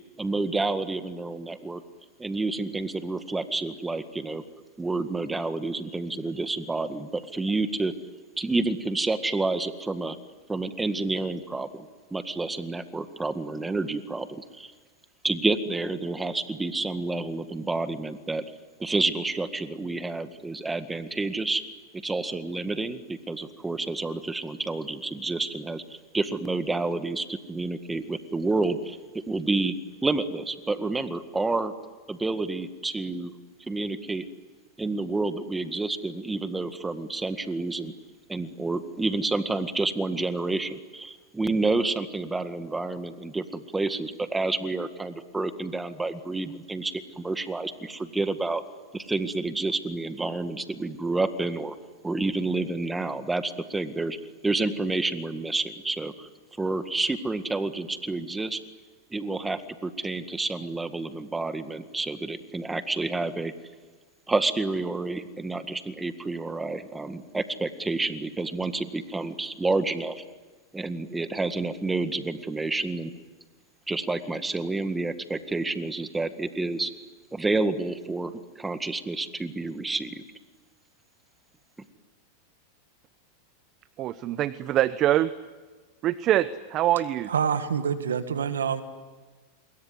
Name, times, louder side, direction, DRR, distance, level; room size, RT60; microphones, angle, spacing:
voice 1, 0.2-1.8 2.2-4.4 4.8-7.9 8.4-10.2 10.5-14.7 15.2-18.4 18.8-21.6 21.9-29.8 30.0-31.7 32.1-33.3 33.7-34.3 34.8-37.9 38.3-48.6 48.9-51.8 52.0-54.2 54.4-56.3 56.6-58.6 59.1-63.5 64.3-70.2 70.7-73.1 73.9-76.9 77.3-80.2, right 3 dB, 10° right, 10 dB, 1.9 m, -29 dB
voice 2, 84.0-85.3 86.0-87.3, right 13 dB, 40° right, 14 dB, 0.9 m, -24 dB
voice 3, 87.3-88.8, right 7 dB, 85° right, 10 dB, 1.9 m, -26 dB
28.0 x 22.0 x 9.7 m, 1.3 s
hypercardioid pair, 105°, 0 cm